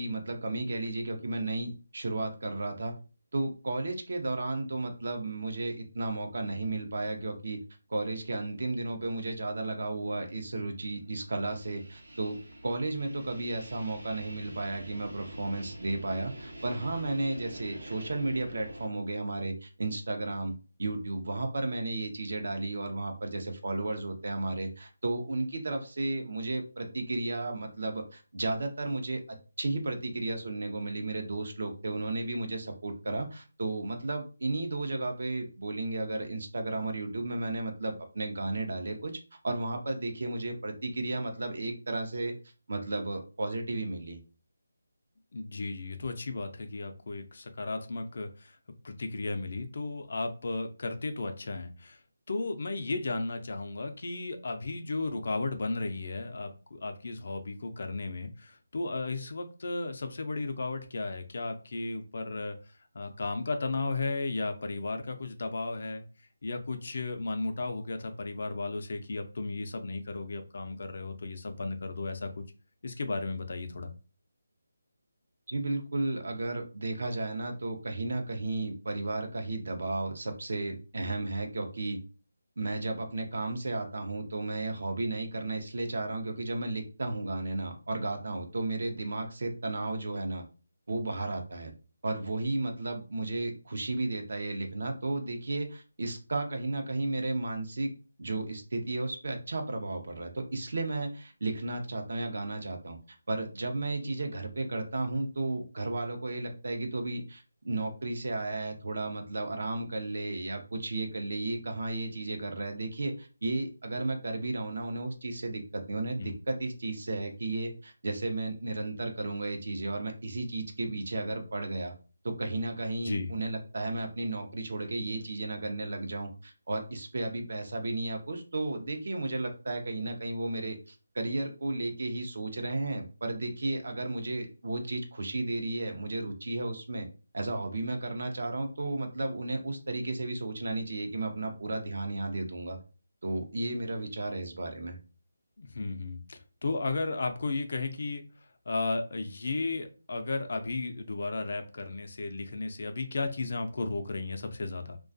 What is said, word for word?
मतलब कमी कह लीजिए क्योंकि मैं नई शुरुआत कर रहा था। तो कॉलेज के दौरान तो मतलब मुझे इतना मौका नहीं मिल पाया क्योंकि कॉलेज के अंतिम दिनों पे मुझे ज़्यादा लगाव हुआ इस रुचि, इस कला से। तो कॉलेज में तो कभी ऐसा मौका नहीं मिल पाया कि मैं परफ़ॉर्मेंस दे पाया। पर हाँ, मैंने जैसे सोशल मीडिया प्लेटफ़ॉर्म हो गए हमारे इंस्टाग्राम, यूट्यूब, वहाँ पर मैंने ये चीज़ें डाली और वहाँ पर जैसे फ़ॉलोअर्स होते हैं हमारे, तो उनकी तरफ से मुझे प्रतिक्रिया मतलब ज़्यादातर मुझे अच्छी ही प्रतिक्रिया सुनने को मिली। मेरे दोस्त लोग थे, उन्होंने भी मुझे सपोर्ट करा। तो मतलब इन्हीं दो जगह पे बोलेंगे अगर इंस्टाग्राम और यूट्यूब में मैंने मतलब अपने गाने डाले कुछ और वहाँ पर देखिए मुझे प्रतिक्रिया मतलब एक तरह से मतलब पॉज़िटिव ही मिली। जी, जी। ये तो अच्छी बात है कि आपको एक सकारात्मक प्रतिक्रिया मिली, तो आप करते तो अच्छा हैं। तो मैं ये जानना चाहूँगा कि अभी जो रुकावट बन रही है आपको आपकी इस हॉबी को करने में, तो अ, इस वक़्त सबसे बड़ी रुकावट क्या है? क्या आपके ऊपर अ, काम का तनाव है या परिवार का कुछ दबाव है या कुछ मनमुटाव हो गया था परिवार वालों से कि अब तुम ये सब नहीं करोगे, अब काम कर रहे हो तो ये सब बंद कर दो, ऐसा कुछ? इसके बारे में बताइए थोड़ा। जी, बिल्कुल, अगर देखा जाए ना तो कहीं न कहीं परिवार का ही दबाव सबसे अहम है क्योंकि मैं जब अपने काम से आता हूँ, तो मैं हॉबी नहीं करना इसलिए चाह रहा हूँ क्योंकि जब मैं लिखता हूँ गाने ना और गाता हूँ, तो मेरे दिमाग से तनाव जो है ना, वो बाहर आता है और वही मतलब मुझे खुशी भी देता है ये लिखना। तो देखिए, इसका कहीं न कहीं मेरे मानसिक जो स्थिति है, उस पे अच्छा प्रभाव पड़ रहा है। तो इसलिए मैं लिखना चाहता हूँ या गाना चाहता हूँ। पर जब मैं ये चीज़ें घर पे करता हूँ, तो घरवालों को ये लगता है कि तू अभी नौकरी से आया है, थोड़ा मतलब आराम कर ले या कुछ ये कर ले, ये कहाँ ये चीज़ें कर रहा है। देखिए, ये अगर मैं कर भी रहा हूँ ना, उन्हें उस चीज़ से दिक्कत नहीं, उन्हें हुँ। दिक्कत इस चीज़ से है कि ये जैसे मैं निरंतर करूँगा ये चीज़ें और मैं इसी चीज़ के पीछे अगर पड़ गया, तो कहीं न कहीं जी। उन्हें लगता है मैं अपनी नौकरी छोड़ के ये चीज़ें ना करने लग जाऊँ और इस पे अभी पैसा भी नहीं है कुछ। तो देखिए, मुझे लगता है कहीं न कहीं वो मेरे करियर को लेके ही सोच रहे हैं। पर देखिए, अगर मुझे वो चीज़ खुशी दे रही है, मुझे रुचि है उसमें, ऐसा हॉबी मैं करना चाह रहा हूँ, तो मतलब उन्हें उस तरीके से भी सोचना नहीं चाहिए कि मैं अपना पूरा ध्यान यहाँ दे दूँगा। तो ये मेरा विचार है इस बारे में। हुँ, हुँ। तो अगर आपको ये कहें कि अ, ये अगर अभी दोबारा रैप करने से, लिखने से अभी क्या चीज़ें आपको रोक रही हैं सबसे ज़्यादा?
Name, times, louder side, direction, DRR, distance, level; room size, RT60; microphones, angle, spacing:
voice 1, 0.0-2.9 3.3-7.6 7.9-12.4 12.6-20.5 20.8-39.1 39.4-42.3 42.7-44.2 75.5-82.0 82.6-90.4 90.9-91.7 92.0-97.9 98.2-103.0 103.3-121.9 122.2-137.1 137.3-142.8 143.2-145.0, right 2 dB, 60° right, 4 dB, 0.6 m, -33 dB
sound 1, 8.5-8.6 9.2-18.9, right 1 dB, 90° right, 0.8 m, -47 dB
voice 2, 45.3-48.6 48.8-52.0 52.3-62.6 62.9-66.0 66.4-72.4 72.8-73.9 116.2-116.4 123.0-123.3 145.6-148.2 148.7-155.0, left 3 dB, 55° left, 6 dB, 0.4 m, -34 dB
2.3 x 2.2 x 2.5 m, 0.35 s
figure-of-eight pair, 160°, 0 cm